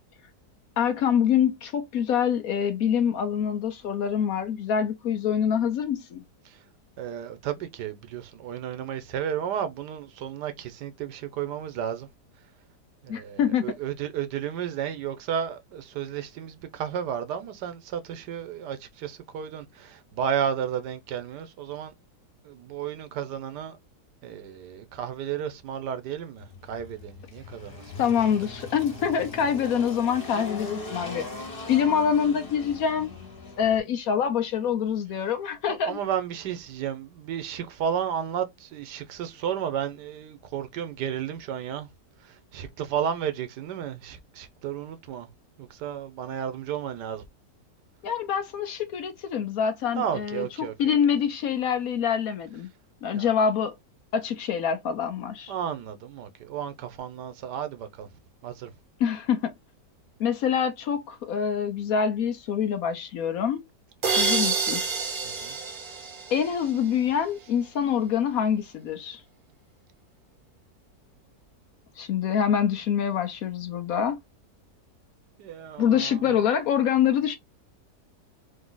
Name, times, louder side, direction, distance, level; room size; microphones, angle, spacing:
voice 1, 0.8-6.2 13.1-13.8 28.0-31.3 31.7-33.1 33.6-36.0 48.0-50.5 50.8-52.7 53.0-53.7 54.1-55.5 59.0-59.5 60.2-63.6 64.2-64.8 66.3-69.2 72.0-74.2 75.8-77.4, left 8 dB, 65° left, 1.0 m, -25 dB
voice 2, 7.0-12.1 13.0-21.9 22.4-23.8 24.2-27.8 35.7-41.9 42.2-45.3 45.6-47.2 49.9-51.0 53.1-53.3 55.5-58.1 58.4-58.7 64.0-64.3 65.2-65.6 75.4-76.2, right 9 dB, 75° right, 1.3 m, -33 dB
Engine, 26.4-33.8, left 3 dB, 35° left, 1.4 m, -40 dB
sound 1, 64.0-66.9, right 4 dB, 40° right, 0.8 m, -28 dB
3.9 x 2.8 x 3.8 m
omnidirectional pair, 1.9 m